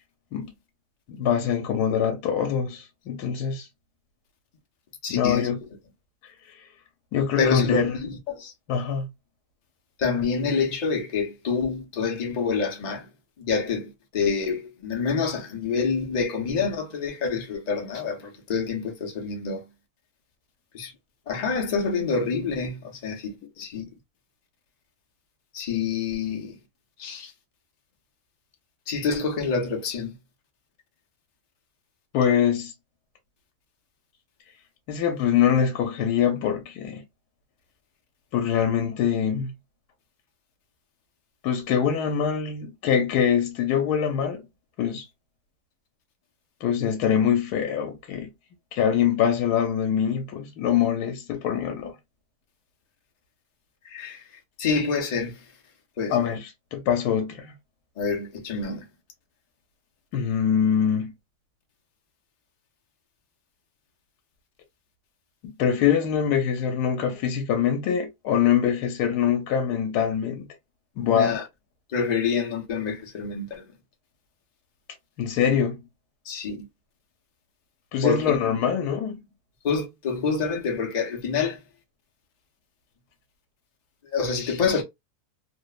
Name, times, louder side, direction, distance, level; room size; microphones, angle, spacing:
voice 1, 1.1-3.7 5.1-5.6 7.1-8.0 8.7-9.1 32.1-32.7 34.9-37.0 38.3-39.5 41.4-44.5 44.8-45.1 46.6-48.3 48.7-51.9 56.1-56.4 56.7-57.5 60.1-61.1 65.4-70.5 71.0-71.4 75.2-75.8 77.9-79.3, left 8 dB, 80° left, 1.2 m, -24 dB
voice 2, 5.0-5.5 7.4-8.5 10.0-13.1 13.4-19.7 20.7-20.9 21.3-23.9 25.5-26.6 27.0-27.3 28.9-30.1 53.8-54.2 54.6-55.4 56.0-56.2 58.0-58.8 71.0-71.5 71.9-73.6 76.3-76.7 78.0-78.4 79.6-81.6 84.1-84.8, left 5 dB, 50° left, 0.4 m, -27 dB
3.0 x 2.0 x 2.2 m
omnidirectional pair, 1.7 m